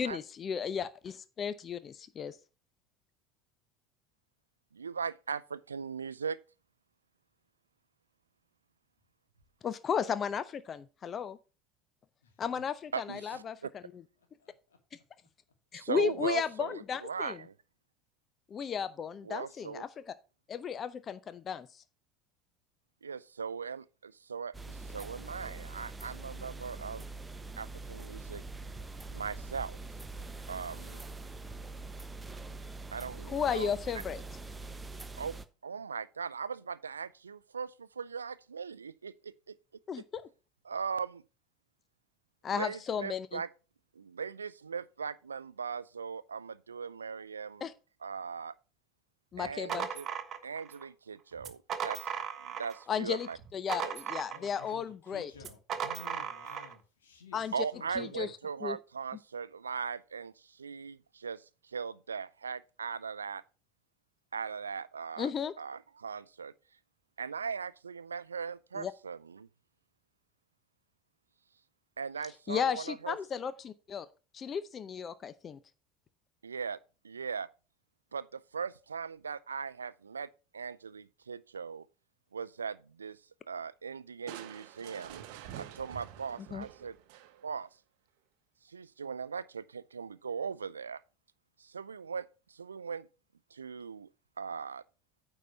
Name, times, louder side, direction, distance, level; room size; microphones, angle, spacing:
voice 1, 0.0-2.3 9.6-11.4 12.4-13.6 15.7-17.4 18.5-19.9 20.5-21.7 33.3-34.2 39.9-40.2 42.4-43.4 47.6-47.7 49.3-49.9 52.9-55.3 57.3-57.6 58.0-58.3 58.6-58.8 65.2-65.5 68.8-68.9 72.5-74.1 74.3-75.6 86.5-86.6, left 7 dB, 35° left, 0.6 m, -34 dB
voice 2, 4.7-6.4 12.9-13.7 15.7-17.5 19.2-19.9 23.0-27.0 27.6-28.4 29.1-29.8 30.5-31.0 32.9-33.7 35.2-35.4 35.6-39.3 40.6-41.2 42.6-43.5 44.0-47.7 48.0-48.5 49.4-50.1 50.4-52.1 52.4-53.4 53.8-53.9 57.5-63.4 64.3-65.3 65.6-66.5 67.2-69.5 72.0-73.2 76.4-76.8 77.0-77.5 78.1-81.8 82.3-83.2 83.5-85.2 85.5-87.0 87.4-87.7 88.6-91.0 91.6-93.1 93.5-94.1 94.4-94.8, right 6 dB, 90° right, 0.4 m, -39 dB
voice 3, 14.4-14.8 54.3-58.3, left 4 dB, 80° left, 1.9 m, -53 dB
sound 1, 24.5-35.4, right 3 dB, 15° right, 0.8 m, -44 dB
sound 2, 49.4-50.8 51.4-52.8 53.2-54.7 55.4-56.7, right 7 dB, 40° right, 1.3 m, -37 dB
Crushing, 84.3-87.6, right 11 dB, 65° right, 0.8 m, -47 dB
9.2 x 4.0 x 5.7 m
hypercardioid pair, 70°, 0 cm